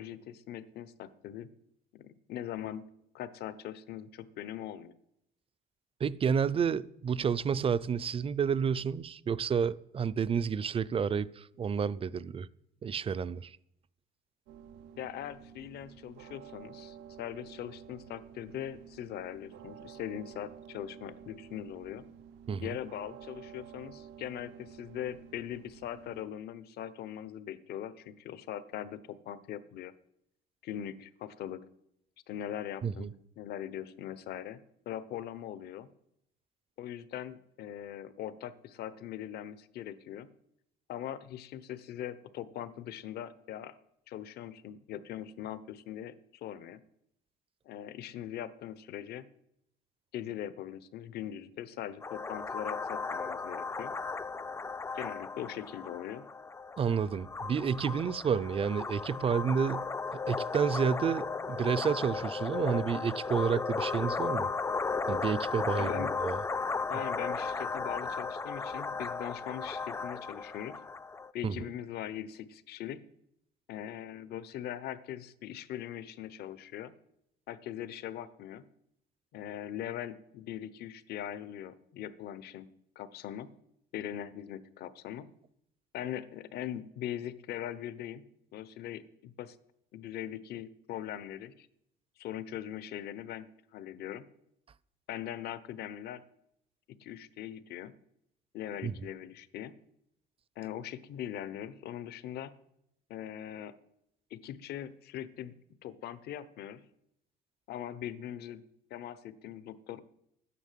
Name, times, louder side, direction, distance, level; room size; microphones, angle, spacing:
voice 1, 0.0-1.5 1.9-2.8 3.1-4.9 15.0-22.0 22.6-29.9 30.6-31.6 32.3-33.1 33.4-35.9 36.8-40.3 40.9-43.7 44.1-46.1 46.4-46.8 47.6-49.3 50.1-53.9 54.9-56.2 65.8-66.1 66.9-70.8 71.3-73.0 73.7-76.9 77.5-78.6 79.3-82.7 82.9-83.5 83.9-85.3 85.9-88.2 88.5-89.6 89.9-91.7 92.2-93.5 93.7-94.3 95.1-96.2 97.0-97.9 98.5-99.7 100.6-102.5 103.1-103.7 104.3-105.5 105.8-106.8 107.7-108.6 108.9-110.0, left 11 dB, 70° left, 1.0 m, -41 dB
voice 2, 6.0-12.5 12.8-13.6 22.5-22.7 32.8-33.1 56.8-64.5 65.1-66.4 71.4-71.6 98.8-98.9, right 7 dB, 35° right, 0.5 m, -30 dB
sound 1, 14.5-26.3, right 8 dB, 90° right, 0.8 m, -51 dB
sound 2, 52.0-71.3, left 4 dB, 15° left, 0.4 m, -35 dB
11.5 x 9.8 x 7.6 m
cardioid pair, 110°, 17 cm